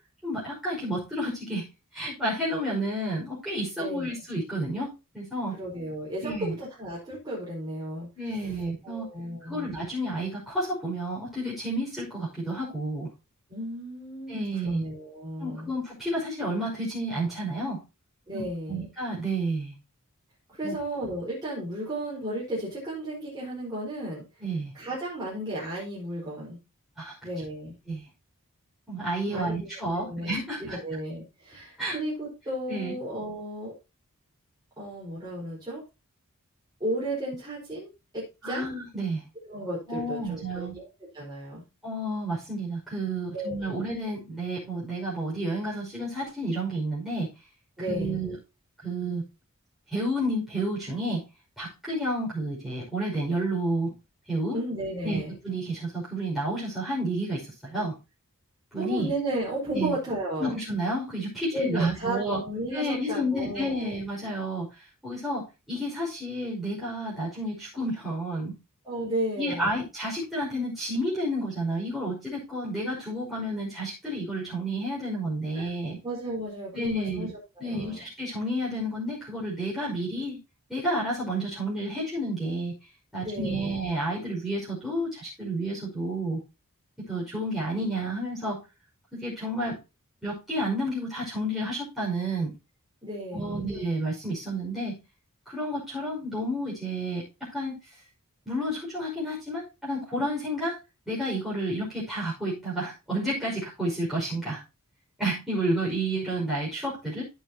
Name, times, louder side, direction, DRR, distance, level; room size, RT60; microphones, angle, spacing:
voice 1, 0.2-1.7 1.9-5.6 6.2-6.6 8.1-9.1 9.5-13.1 14.3-14.8 15.4-17.8 18.3-19.7 20.6-20.7 24.4-24.7 27.0-27.1 27.9-28.1 28.9-30.8 31.8-32.0 32.7-33.0 38.4-39.2 39.9-40.8 41.8-47.3 47.9-48.3 48.8-49.2 49.9-51.2 51.6-53.9 54.3-54.6 55.0-55.2 55.4-57.9 58.7-59.1 59.7-60.0 60.4-62.4 62.7-68.5 69.4-76.0 76.7-77.3 77.6-80.4 80.7-82.7 83.1-86.4 87.1-88.6 89.1-89.8 90.2-92.5 93.3-94.9 95.5-97.2 97.5-97.8 98.5-100.8 101.1-104.6 105.2-107.2, right 1 dB, ahead, -8 dB, 5.8 m, -30 dB
voice 2, 3.8-4.1 5.5-8.5 8.8-9.7 13.5-15.7 18.3-18.9 20.5-24.2 24.7-26.6 27.2-27.7 29.3-29.7 29.9-30.3 30.6-33.7 34.8-35.8 36.8-38.7 39.4-40.9 41.1-41.6 43.3-43.8 47.8-48.2 54.5-55.3 58.8-60.6 61.5-63.9 68.8-69.8 75.5-75.7 76.0-78.0 83.2-83.8 93.0-93.7, right 1 dB, 20° right, -7 dB, 4.8 m, -34 dB
15.5 x 6.9 x 2.9 m, 0.26 s
head